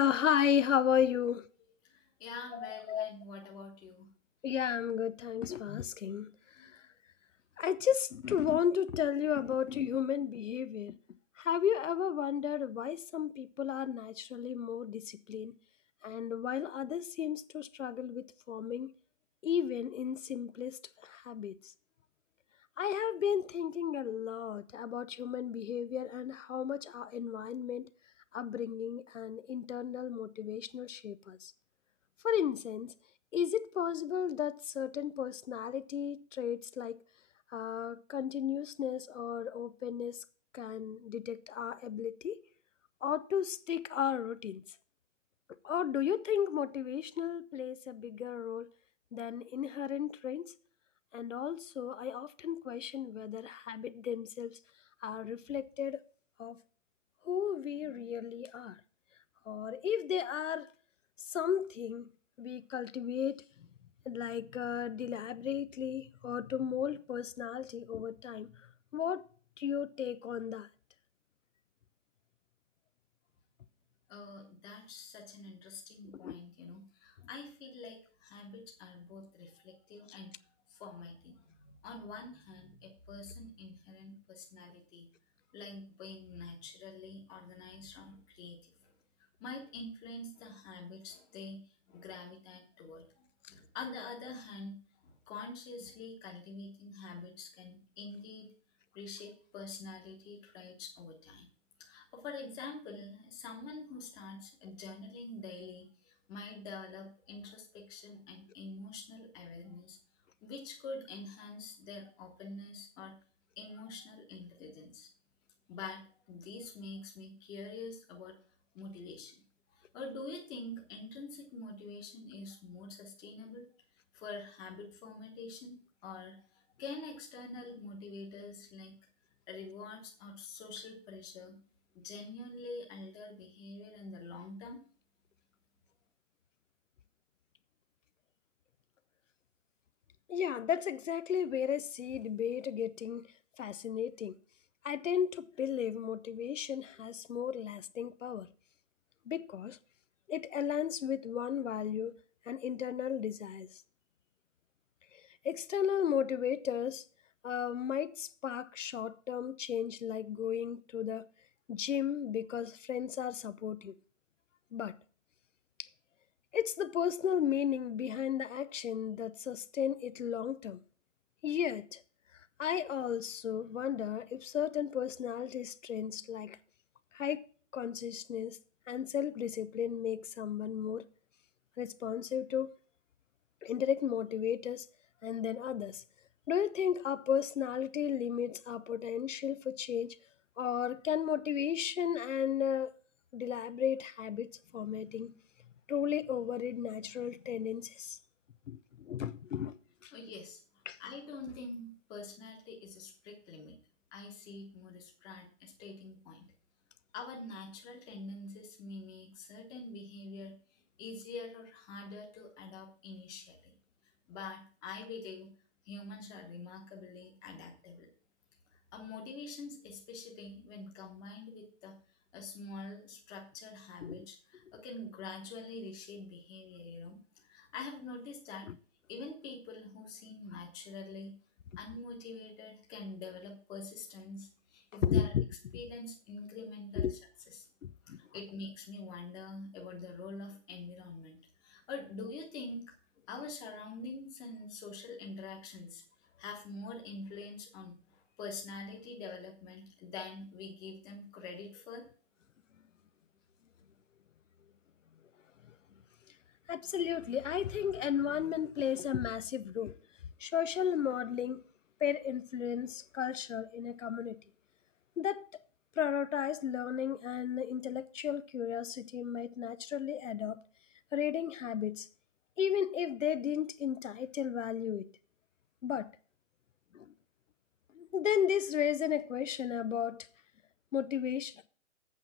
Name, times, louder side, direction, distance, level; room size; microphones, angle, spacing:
voice 1, 0.0-1.5 2.5-3.1 4.4-6.8 7.6-11.0 11.4-15.5 16.0-18.9 19.4-21.6 22.8-27.9 28.3-31.5 32.2-32.9 33.3-37.0 37.5-40.2 40.5-42.4 43.0-44.6 45.6-48.7 49.1-50.5 51.1-54.6 55.0-56.0 56.4-56.6 57.2-58.8 59.5-60.7 61.3-62.1 62.4-63.4 64.1-68.5 68.9-69.2 69.6-70.7 76.1-76.4 140.3-143.3 143.6-144.4 144.8-148.5 149.3-149.8 150.3-152.2 152.5-153.7 155.4-157.0 157.4-161.3 161.7-163.9 164.7-165.0 166.5-170.8 171.4-172.0 172.6-176.6 177.1-177.4 177.7-178.6 178.9-181.0 181.8-182.7 183.6-184.9 185.2-186.0 186.5-190.2 190.6-192.9 193.3-195.3 195.9-198.2 198.7-200.1 200.9-201.0 224.0-224.2 228.7-228.8 235.0-235.4 237.0-237.2 237.8-238.2 256.7-260.0 260.4-261.6 262.0-264.4 265.2-265.5 266.0-270.6 271.1-272.1 272.6-275.1 275.8-276.1 276.9-277.1 277.9-280.3 280.9-281.6, left 9 dB, 85° left, 0.7 m, -34 dB
voice 2, 1.8-4.1 6.6-6.7 74.1-80.3 80.7-85.1 85.5-88.9 89.4-91.6 91.9-98.5 98.9-101.5 101.8-110.0 110.4-113.2 113.6-115.1 115.7-118.4 118.7-119.3 119.9-123.6 124.1-126.4 126.8-128.9 129.5-131.6 131.9-134.8 200.1-200.6 201.0-203.8 204.1-206.5 207.1-210.6 211.0-213.7 214.3-215.5 215.9-218.1 218.7-222.0 222.3-227.2 227.4-228.7 229.1-231.3 231.8-235.3 235.7-237.2 237.5-237.7 238.3-242.9 243.3-246.0 246.4-252.0, left 3 dB, 10° left, 1.0 m, -46 dB
8.2 x 5.4 x 7.3 m
hypercardioid pair, 160°, 37 cm